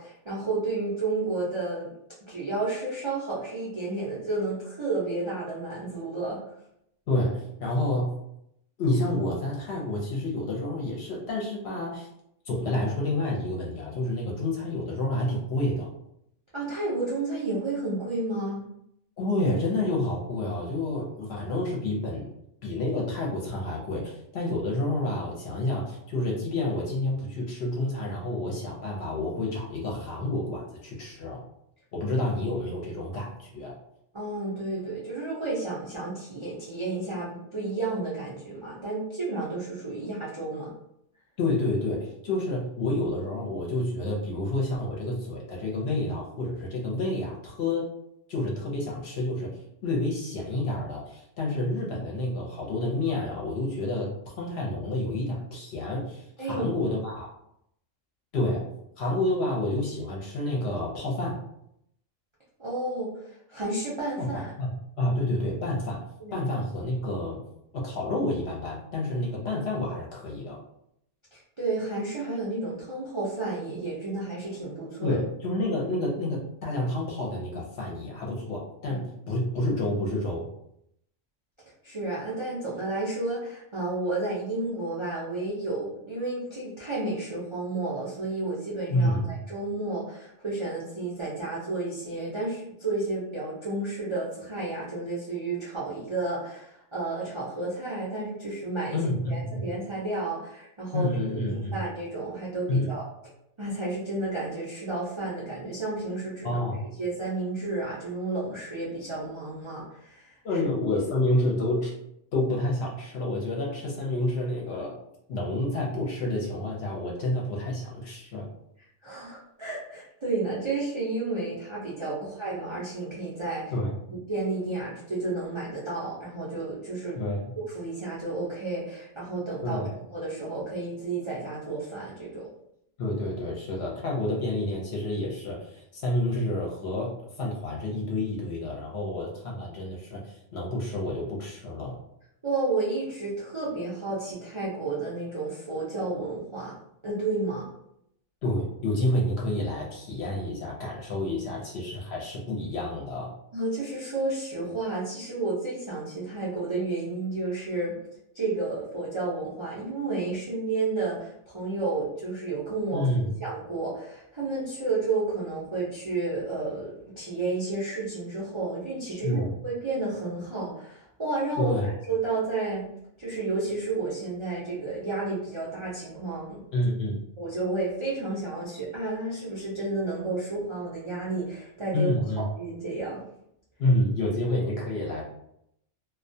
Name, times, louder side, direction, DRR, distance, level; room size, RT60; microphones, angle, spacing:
voice 1, 0.0-1.9 2.3-6.4 16.5-18.6 34.1-40.7 56.4-56.8 62.6-64.5 66.2-66.4 71.3-75.2 78.9-79.0 81.8-89.2 89.5-99.0 99.3-101.1 101.5-103.0 103.6-106.6 107.0-110.6 119.0-123.6 124.3-127.2 127.6-129.8 130.1-132.5 142.4-146.7 147.0-147.7 153.5-158.0 158.3-163.1 163.4-171.8 172.1-172.9 173.2-176.6 177.4-182.1 182.4-183.2, right 3 dB, 50° right, -8 dB, 0.3 m, -31 dB
voice 2, 7.1-8.2 8.8-12.1 12.5-15.9 19.2-22.3 22.6-31.4 31.9-33.8 41.4-47.9 48.3-54.1 54.4-57.3 58.3-58.6 59.0-61.4 64.2-66.0 66.3-67.4 67.7-70.6 75.0-80.5 88.9-89.4 98.9-99.7 100.9-101.8 102.7-102.9 106.4-106.9 110.4-111.9 112.3-114.9 115.3-118.5 123.7-123.9 127.2-127.5 129.6-129.9 133.0-142.0 148.4-153.3 162.9-163.4 169.2-169.5 171.6-171.9 176.7-177.2 181.9-182.4 183.8-185.2, left 1 dB, 60° left, -2 dB, 0.7 m, -29 dB
2.3 x 2.2 x 2.6 m, 0.77 s
omnidirectional pair, 1.3 m